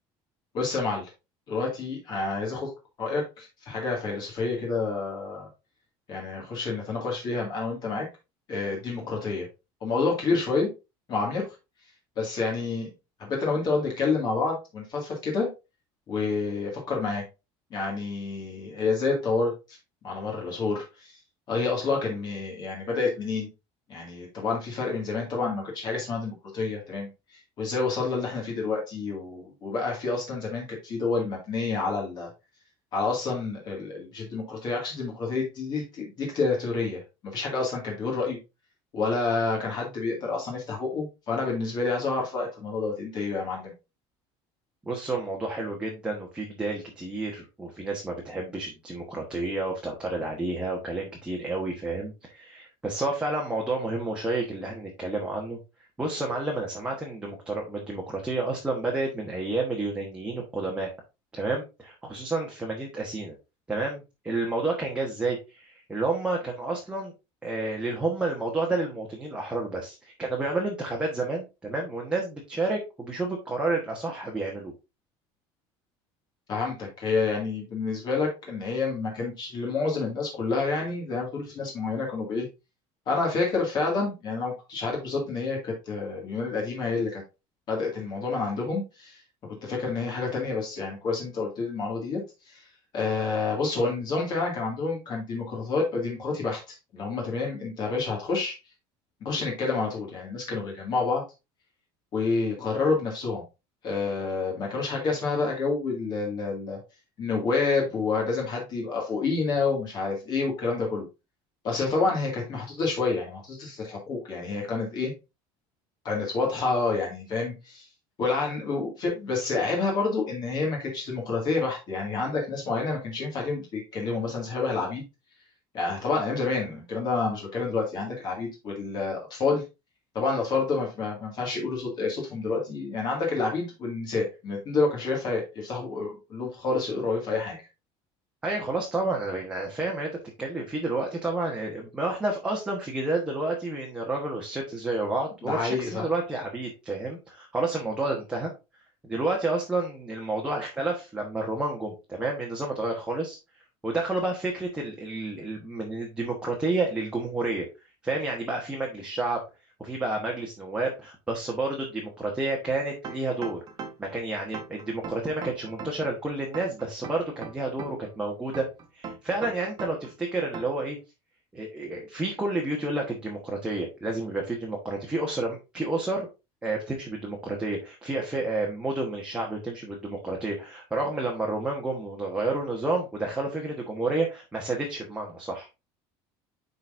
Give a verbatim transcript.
بُص يا معلم، دلوقتي عايز آخُد رأيك في حاجة فيلسوفية كده، يعني نخُش نتناقش فيها أنا وأنت معاك. آآ الديمقراطية، هو موضوع كبير شوية وعميق، بس يعني حبّيت أنا وأنت نقعد نتكلّم مع بعض ونفضفض كده وأفكّر معاك. يعني هي إزاي اتطوّرت على مَر العصور؟ آه، هي أصلها كان م يعني بدأت منين؟ يعني طبعًا في فرق من زمان، طبعًا ما كانش حاجة اسمها ديمقراطية، تمام، وإزاي وصلنا للي إحنا فيه دلوقتي، و وبقى في أصلًا زمان كانت في دول مبنية على ال على أصلًا ال ال مش الديمقراطية، عكس الديمقراطية دي ديكت ديكتاتورية، ما فيش حاجة أصلًا كان بيقول رأيه، ولا كان حد بيقدر أصلًا يفتح بُقّه. فأنا بالنسبة لي عايز أعرف رأيك في الموضوع دوّة، أنت إيه بقى يا معلم؟ بُص، هو الموضوع حلو جدًا وفيه جدال كتير، وفي ناس ما بتحبش الديمقراطية وبتعترض عليها وكلام كتير أوي، فاهم؟ بس هو فعلًا موضوع مهم وشيّق اللي إحنا نتكلم عنه. بُص يا معلم، أنا سمعت إن الديمقتر الديمقراطية أصلًا بدأت من أيام اليونانيين القدماء، تمام؟ خصوصًا في مدينة أثينا، تمام؟ الموضوع كان جه إزاي؟ اللي هم كانوا أصلًا آآ لل هم الموضوع ده للمواطنين الأحرار بس، كانوا بيعملوا انتخابات زمان، تمام؟ والناس بتشارك وبيشوفوا القرار الأصح بيعملوه. فهمتك، هي يعني بالنسبة لك إن هي ما كانتش لمعظم الناس كلّها، يعني زي ما بتقول في ناس معيّنة كانوا بإيه. أنا فاكر فعلًا، يعني أنا ما كنتش عارف بالضبط إن هي كانت اليونان القديمة هي اللي كانت بدأت الموضوع من عندهم، أنا كنت فاكر إن هي حاجة تانية، بس يعني كويس إن أنت قُلت لي المعلومة ديّة. آآ بُص، هو النظام فعلًا كان عندهم كان ديمقراطا ديمقراطي بحت، اللي هم تمام، أنت يا باشا هتخش، نخش نتكلم على طول، يعني الناس كانوا بيجمّعوا بعض ويقرروا بنفسهم. آآ ما كانوش حاجة اسمها بقى جو ال ال ال النواب ولازم حد يبقى فوقينا ومش عارف إيه والكلام ده كله. بس طبعًا هي كانت محدودة شوية، يعني محدودة الحقوق، يعني هي كانت إيه، كانت واضحة، يعني فاهم. والعن وف بس عيبها برضه إن هي ما كانتش ديمقراطية بحت، يعني عندك ناس معيّنة ما كانش ينفع ليهم يتكلموا، مثلًا شبه العبيد. يعني طبعًا أيام زمان، الكلام ده مش باتكلم دلوقتي، عندك العبيد والأطفال. طبعًا الأطفال دول ما ف ما ينفعش يقولوا صوت صوتهم دلوقتي، يعني عندك العبيد والنساء، الاتنين دول ما كانش ينفع يفتحوا بُقّهم خالص يقولوا رأيهم في أي حاجة. ايوه خلاص طبعا، انا انا فاهم اللي انت بتتكلم فيه دلوقتي طبعا. ما احنا في اصلا في جدال دلوقتي بين الراجل والست زي بعض، ده وما فيش حاجه حقيقي، اسمها صح. دلوقتي عبيد، فاهم؟ خلاص الموضوع ده انتهى. دلوقتي اصلا الموضوع اختلف لما الرومان جم، تمام؟ النظام اتغير خالص، ودخلوا بقى في فكره ال ال ال من الديمقراطيه للجمهوريه، فاهم؟ يعني بقى في مجلس شعب وفي بقى مجلس نواب، بس برضه الديمقراطيه كانت ليها دور. ما كان يعني الديمقراطيه ما كانتش منتشره لكل الناس، بس برضه كان ليها دور وكانت موجوده فعلا. يعني انت لو تفتكر اللي هو ايه، إيه- في كل بيوت يقول لك الديمقراطيه لازم يبقى في ديمقراطيه، في اسره في اسر آه، بتمشي بالديمقراطيه، في في آه، مدن من الشعب بتمشي بالديمقراطيه. رغم لما الرومان جم وغيروا النظام ودخلوا فكره الجمهوريه ما سادتش بمعنى اصح.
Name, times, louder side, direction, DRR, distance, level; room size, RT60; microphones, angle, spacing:
voice 1, 0.5-1.0 1.5-2.7 3.0-5.5 6.1-8.0 8.5-9.5 9.8-10.7 11.1-11.4 12.2-12.9 13.2-15.5 16.1-17.2 17.7-19.8 20.0-21.2 21.5-23.5 23.9-32.3 32.9-37.0 37.3-38.4 38.9-43.7 76.5-82.5 83.1-87.2 87.7-89.2 89.6-92.6 92.9-98.5 99.2-101.2 102.1-103.4 103.8-106.8 107.2-111.0 111.6-115.1 116.0-117.9 118.2-125.0 125.7-129.6 130.1-137.6 145.4-146.1, left 4 dB, 35° left, -1 dB, 2.1 m, -28 dB
voice 2, 44.9-55.6 56.0-60.9 61.3-63.3 63.7-67.1 67.4-74.7 138.4-140.1 140.4-148.5 149.0-153.4 153.8-157.6 158.0-159.4 159.8-163.6 164.0-168.7 168.9-171.0 171.5-176.3 176.6-185.7, right 2 dB, 10° right, -1 dB, 1.1 m, -30 dB
sound 1, 163.0-164.1 164.5-166.1 166.5-168.1 168.5-170.1 170.5-170.9, right 5 dB, 35° right, 1.0 m, -38 dB
10.5 x 3.9 x 2.6 m, 0.26 s
cardioid pair, 160°, 12 cm